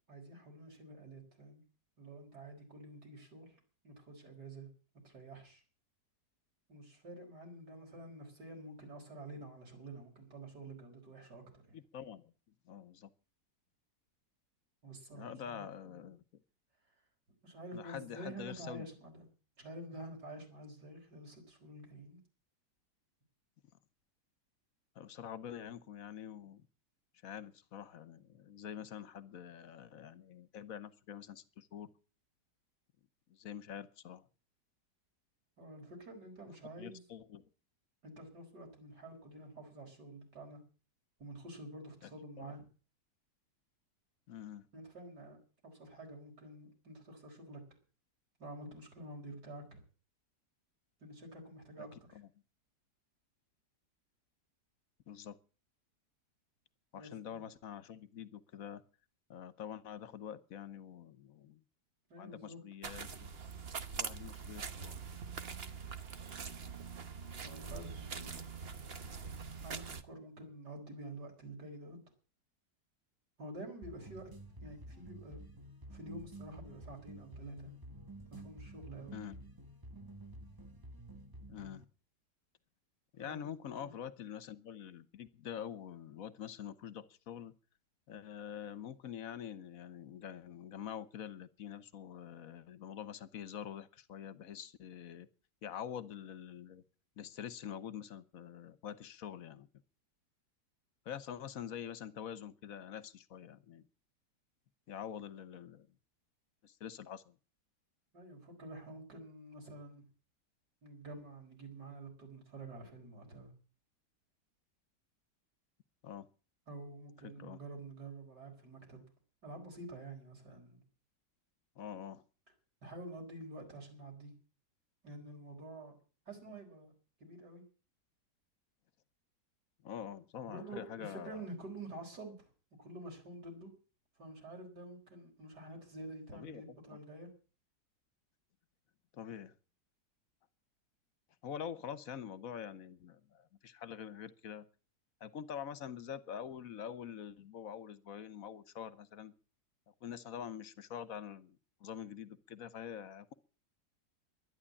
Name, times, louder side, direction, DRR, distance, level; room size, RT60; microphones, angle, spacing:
voice 1, 0.1-1.6 2.0-3.6 3.8-4.7 5.0-5.6 6.7-11.8 14.8-16.1 17.4-19.3 19.6-22.2 35.6-37.0 38.0-40.6 41.2-42.6 44.7-45.4 45.6-47.6 48.4-49.8 51.0-52.2 57.0-57.5 62.1-62.6 67.4-68.4 69.6-72.0 73.4-74.3 74.6-75.4 75.9-77.7 78.3-79.2 83.2-83.5 83.8-84.0 108.1-110.0 110.8-113.5 116.7-119.0 119.4-120.8 122.8-124.3 125.0-125.9 126.3-126.9 127.2-127.6 130.4-132.5 132.8-133.7 134.2-137.3, right 2 dB, 70° right, 0 dB, 5.3 m, -49 dB
voice 2, 11.7-12.3 12.7-13.1 15.1-16.2 17.7-18.9 25.0-26.6 27.2-31.9 33.3-34.2 36.8-37.5 42.0-42.1 42.4-42.5 44.3-44.6 52.1-52.3 55.1-55.4 56.9-58.8 59.3-61.6 62.2-63.3 63.9-65.0 79.1-79.4 81.5-81.8 83.1-87.5 88.1-95.3 95.6-96.8 97.2-99.7 101.0-103.8 104.9-105.9 106.6-107.3 116.0-116.3 117.2-117.6 121.8-122.2 126.3-126.5 129.8-131.5 136.3-136.6 136.9-137.0 139.1-139.5 141.4-144.7 145.2-149.3 150.0-153.3, left 9 dB, 55° left, 16 dB, 1.3 m, -46 dB
sound 1, 62.8-70.0, right 5 dB, 45° right, 1.0 m, -43 dB
sound 2, 73.8-81.8, right 1 dB, 15° right, 1.2 m, -51 dB
11.5 x 11.5 x 8.4 m, 0.38 s
omnidirectional pair, 1.8 m